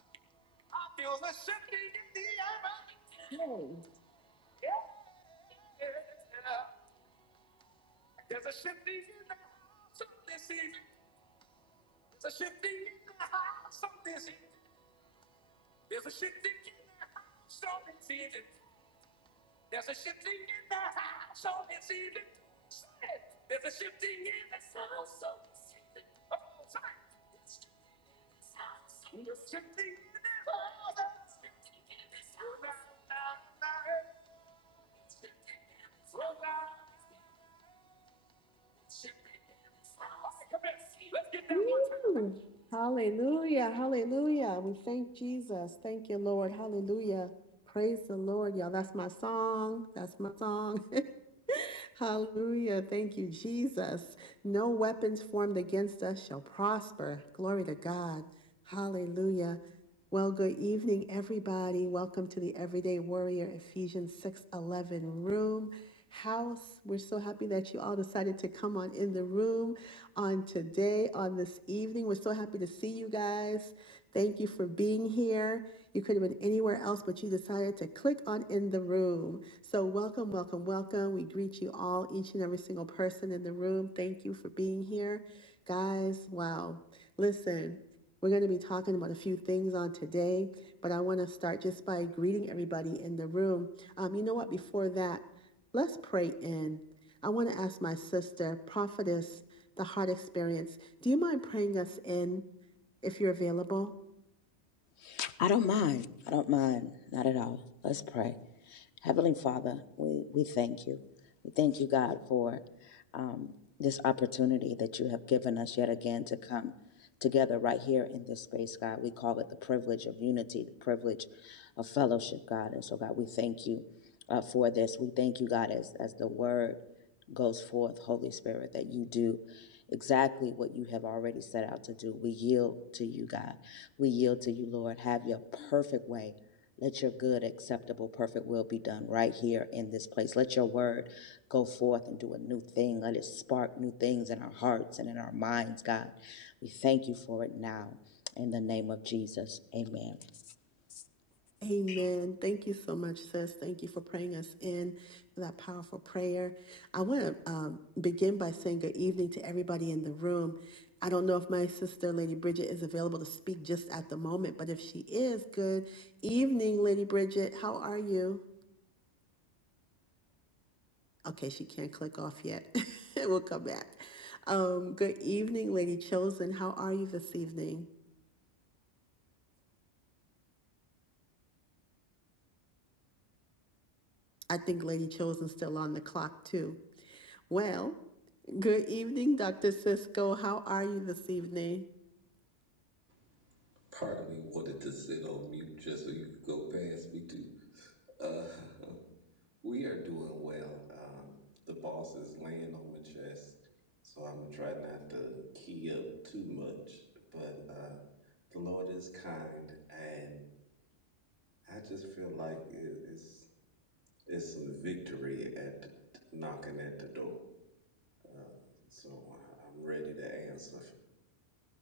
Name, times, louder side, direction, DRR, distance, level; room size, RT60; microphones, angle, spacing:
voice 1, 0.7-3.9 4.6-6.8 8.3-10.8 12.2-14.6 15.9-18.4 19.7-22.3 22.7-23.2 23.5-25.4 25.7-26.0 26.3-27.0 27.5-27.7 28.5-37.8 38.9-39.4 39.8-42.4 42.7-47.3 47.7-51.0 51.5-58.2 58.7-59.6 60.1-87.8 88.2-95.2 95.7-96.8 97.2-102.4 103.0-103.9 151.6-168.4 171.2-177.9 184.5-187.9 188.5-191.9, right 1 dB, 5° left, 11 dB, 0.5 m, -35 dB
voice 2, 105.0-108.4 108.7-111.0 111.6-113.5 113.8-116.7 117.2-121.2 121.4-123.8 124.3-126.7 127.3-136.3 136.8-148.0 148.4-150.2 151.9-152.0, left 8 dB, 70° left, 15 dB, 1.0 m, -33 dB
voice 3, 193.9-197.9 198.2-199.0 199.6-201.4 201.7-203.5 204.0-207.1 207.3-208.0 208.5-210.5 211.6-213.4 214.3-215.9 216.3-217.4 218.2-218.5 218.9-220.9, equal, 85° right, -1 dB, 4.1 m, -42 dB
19.5 x 18.0 x 3.8 m, 0.85 s
omnidirectional pair, 1.2 m